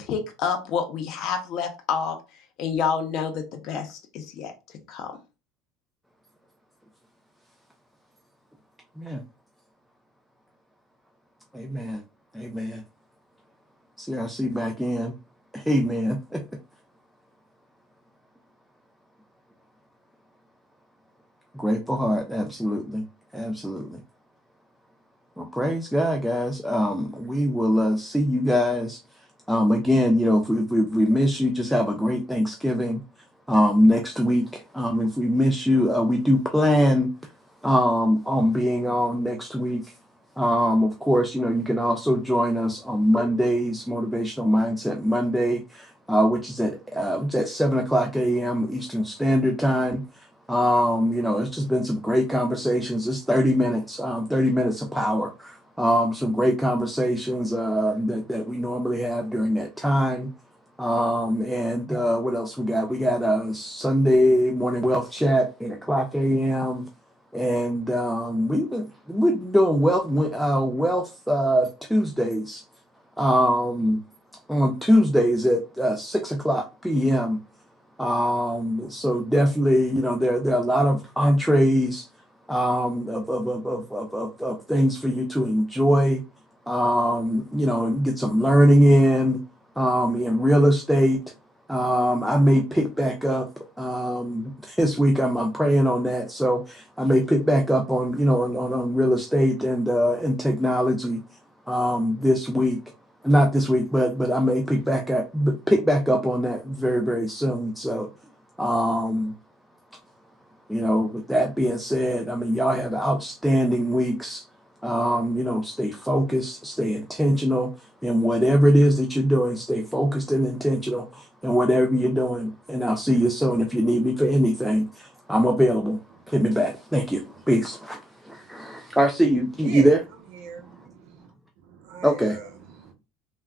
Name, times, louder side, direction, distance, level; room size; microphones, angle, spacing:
voice 1, 0.0-2.2 2.6-4.5 4.9-5.2, left 6 dB, 55° left, 0.6 m, -28 dB
voice 2, 11.5-12.0 12.3-12.8 14.0-15.1 15.5-16.5 21.5-23.1 23.3-24.0 25.4-29.0 29.5-33.0 33.5-37.1 37.6-39.9 40.4-60.3 60.8-66.9 67.3-72.6 73.2-74.0 74.5-77.4 78.0-82.1 82.5-86.2 86.7-89.4 89.8-91.2 91.7-101.2 101.7-102.8 103.2-108.1 108.6-109.3 110.7-114.4 114.8-126.0 126.3-130.0 132.0-132.4, equal, ahead, 0.3 m, -23 dB
voice 3, 130.3-131.3 131.6-132.9, right 5 dB, 70° right, 0.8 m, -40 dB
3.5 x 2.2 x 2.2 m
supercardioid pair, 130°, 0 cm